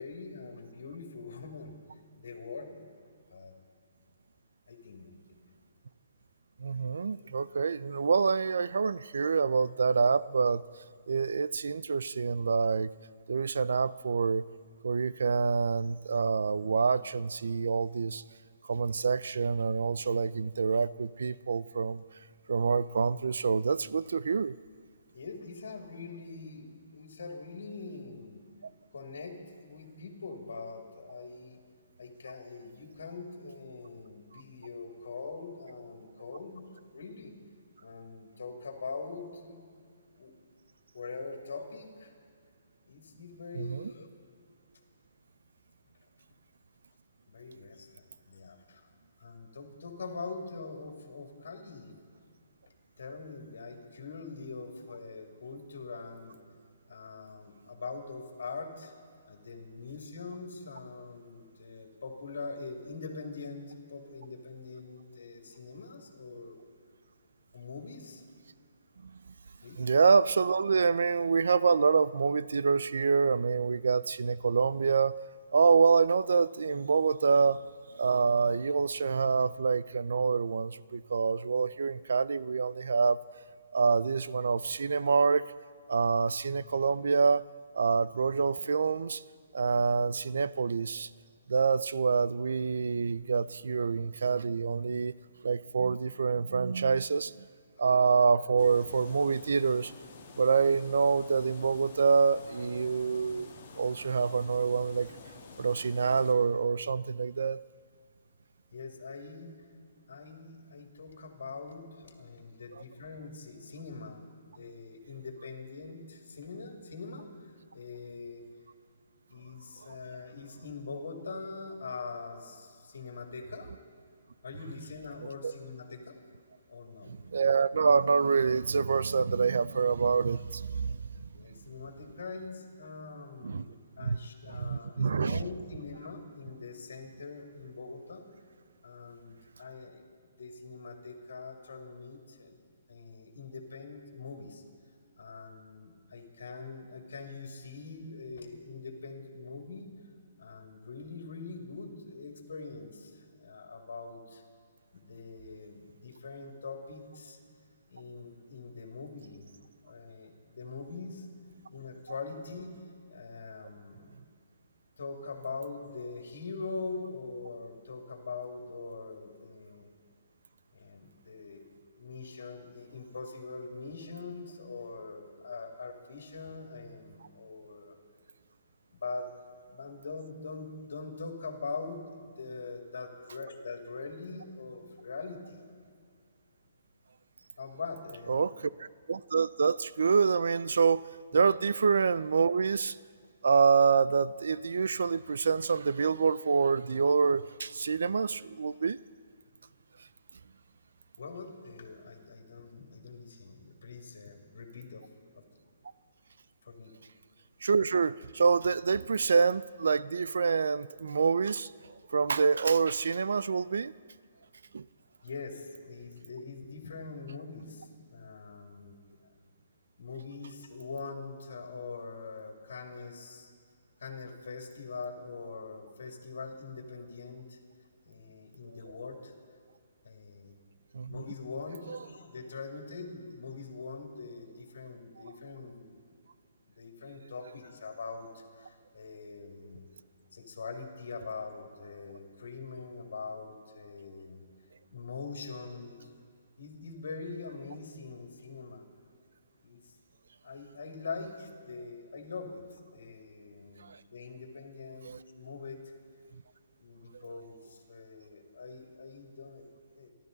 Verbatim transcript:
very um, beautiful woman. The word, but I think I think. Mm-hmm. Okay. Well, I, I haven't heard about that app, but it, it's interesting. Like there is an app for where you can uh, watch and see all this comment section and also like interact with people from from our country. So that's good to hear. Yes, it's a really it's a really connect with people, but I I can you can't uh, video call and call really and talk about whatever topic. It's it's very Mm-hmm. very best uh, the app. And talk talk about uh, of of Cali. Tell me, I curiously of uh, culture and um, about of art, uh, the museums and uh, popular uh, independent pop independent uh, cinemas or, or movies, please. Yeah, absolutely. I mean, we have a lot of movie theaters here. I mean, we got Cine Colombia. Oh, well, I know that in Bogota, uh, you also have like another ones because, well, here in Cali, we only have uh, this one of Cinemark, uh, Cine Colombia, uh, Royal Films, and Cinepolis. That's what we got here in Cali. Only like four different franchises uh, for for movie theaters. But I know that in Bogota you also have another one like Procinal or, or something like that. Yes, I I I talk about um, the different ci- cinema, the independent cinema cinema. Uh, is uh, is in Bogota as Cinemateca. Are you listening or Cinemateca or no? Yeah, no, not really. It's the first time that I have heard about it. Yeah, Cinemateca is um, a, sh- uh, a small cinema in the center in Bogota, and I, the Cinemateca transmit uh, independent movies, and I can I can you see uh, independent movie and really really good experience uh, about the different topics in in the movie. Uh, the movies in actuality um, talk about the hero or talk about or uh, and the mission i- impossible missions or uh, art fiction and or but but don't don't don't talk about the that re- that really of reality of what uh, Okay, well, that, that's good. I mean, so there are different movies uh, that it usually presents on the billboard for the other cinemas. Will be. what what uh, I, I don't I don't listen. Please uh, repeat of, of for me. Sure, sure. So they, they present like different movies from the other cinemas. Will be. Yes, it's, it's different movies. Um, movies want uh, or Cannes Cannes Festival or Festival Independent uh, in the world. Uh, movies want the transmitted movies want the different different different topics about um, sexuality, about uh, crime, about uh, emotion. It's, it's very amazing cinema. It's, I, I like the I love it the the independent movie because uh, I I don't.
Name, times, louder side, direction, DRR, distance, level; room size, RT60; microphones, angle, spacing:
voice 1, 0.0-1.8 2.2-2.8 3.3-3.5 4.7-5.4 25.1-28.4 28.9-31.6 32.0-37.3 37.8-39.7 40.2-40.3 40.9-42.1 42.9-44.1 47.3-47.9 48.3-48.9 49.2-52.0 53.0-56.4 56.9-58.9 59.3-66.6 67.5-68.2 69.6-69.8 108.7-109.5 110.1-114.2 114.5-117.3 117.7-118.4 119.3-123.7 124.4-126.2 126.7-127.1 131.3-138.2 138.8-140.1 140.4-142.6 142.9-144.6 145.2-149.9 150.4-154.4 154.9-157.4 157.9-159.5 159.8-161.3 161.7-162.7 163.1-164.2 165.0-169.9 170.7-171.7 172.0-178.0 178.9-179.3 179.7-185.6 187.6-188.6 191.3-191.4 201.2-205.0 205.3-205.4 206.6-206.9 215.2-219.3 220.0-223.5 224.0-227.6 228.0-229.3 230.0-230.6 231.0-236.0 236.8-239.9 240.3-244.4 244.9-246.0 246.6-248.8 249.6-249.8 250.4-255.8 256.8-260.1, left 4 dB, 65° left, 3 dB, 2.5 m, -43 dB
voice 2, 6.6-10.6 11.1-12.9 13.3-14.5 14.8-18.2 18.7-22.0 22.5-24.5 43.6-43.8 69.0-69.1 69.8-75.1 75.5-77.6 77.9-83.2 83.7-85.5 85.9-87.5 87.7-89.2 89.5-91.1 91.5-95.1 95.4-97.4 97.8-99.9 100.4-105.1 105.6-107.6 125.4-125.5 127.1-131.0 133.4-133.6 134.0-134.2 134.5-135.4 188.3-188.5 188.8-191.0 191.3-193.0 193.4-199.0 207.6-211.7 212.1-213.9 214.7-214.8 230.9-231.2 231.9-232.0 253.8-254.0 255.1-255.2, right 5 dB, 75° right, 19 dB, 0.4 m, -26 dB
sound 1, 98.6-106.3, left 4 dB, 30° left, 2.0 m, -49 dB
29.5 x 12.0 x 4.0 m, 2.1 s
hypercardioid pair, 180°, 0 cm